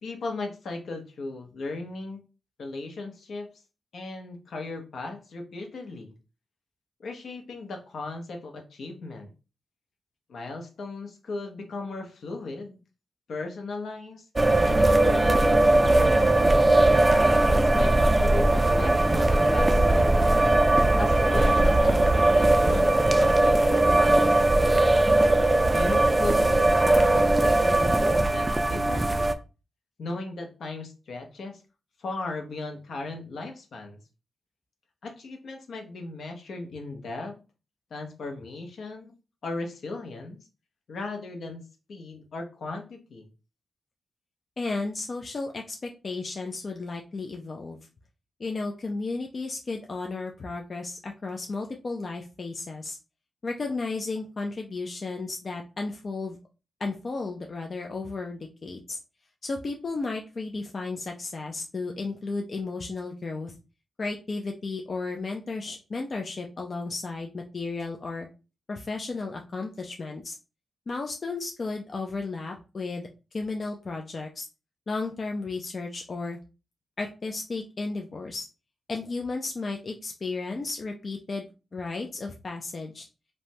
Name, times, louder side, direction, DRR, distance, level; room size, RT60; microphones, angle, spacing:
voice 1, 0.0-2.2 2.6-3.5 3.9-6.1 7.0-9.3 10.3-12.8 13.3-14.3 14.6-15.7 16.9-20.4 21.0-24.4 25.7-26.9 27.3-29.3 30.0-31.6 32.0-34.0 35.0-37.4 37.9-39.1 39.4-40.4 40.9-41.6 41.9-43.3, left 3 dB, 75° left, 3 dB, 0.7 m, -37 dB
Sunday Walk, 14.3-29.3, right 2 dB, 20° right, 0.3 m, -20 dB
voice 2, 44.6-47.8 48.4-53.0 53.4-56.4 56.8-59.0 59.4-63.5 64.0-68.3 68.7-70.3 70.9-74.5 74.9-76.4 77.0-78.5 78.9-81.4 81.7-83.1, left 3 dB, 50° left, 2 dB, 0.4 m, -33 dB
3.2 x 2.1 x 2.7 m, 0.31 s
cardioid pair, 75°, 0 cm